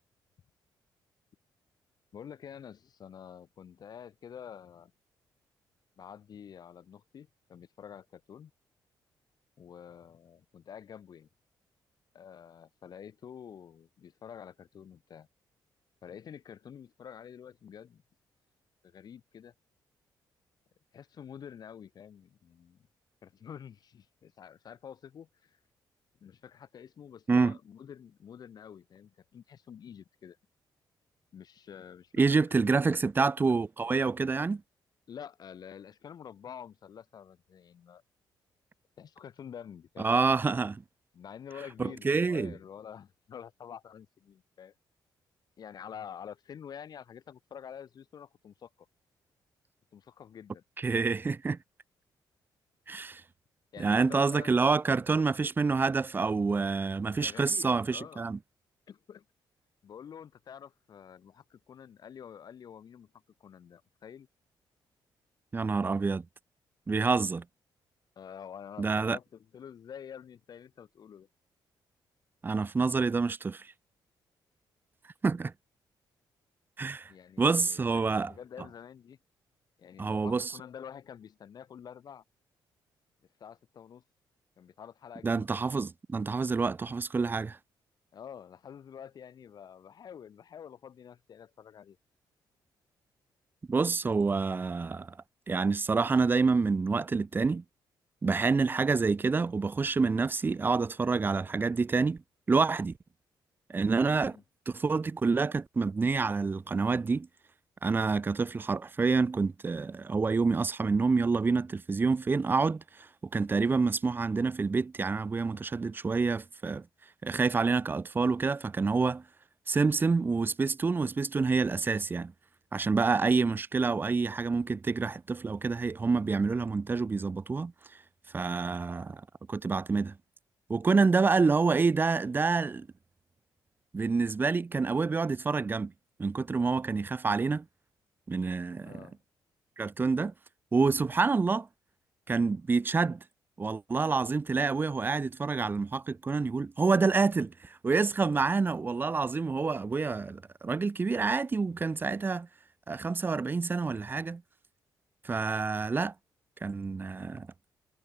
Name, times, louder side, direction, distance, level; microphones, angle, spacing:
voice 1, 2.1-4.9 6.0-8.5 9.6-11.3 12.1-15.3 16.0-18.0 18.8-19.5 20.9-22.8 23.2-25.6 26.2-30.4 31.3-33.1 35.1-38.0 39.0-40.2 41.1-44.7 45.6-48.7 49.9-50.6 53.7-54.7 56.8-58.3 58.9-59.2 59.8-63.1 63.4-64.3 68.2-71.3 77.1-79.2 79.8-82.2 83.4-84.0 84.6-85.6 88.1-92.0 104.2-104.4 138.8-139.2, left 8 dB, 55° left, 7.0 m, -48 dB
voice 2, 32.2-34.6 40.0-40.8 41.8-42.5 50.8-51.6 52.9-53.2 53.8-58.4 65.5-66.2 66.9-67.4 68.8-69.2 72.4-73.7 75.2-75.5 76.8-77.1 77.4-78.3 80.0-80.5 85.2-87.6 93.7-95.2 95.5-97.6 98.2-102.2 102.5-102.9 103.7-104.4 104.7-107.3 107.8-116.8 117.2-119.2 119.7-122.3 122.7-127.7 128.3-129.2 129.5-130.1 130.7-132.9 133.9-135.9 136.2-137.6 138.3-139.1 139.8-140.3 140.7-141.7 142.3-143.2 143.6-152.5 152.9-154.4 155.2-156.1 156.6-157.5, right 4 dB, 25° right, 1.1 m, -27 dB
cardioid pair, 125°, 8 cm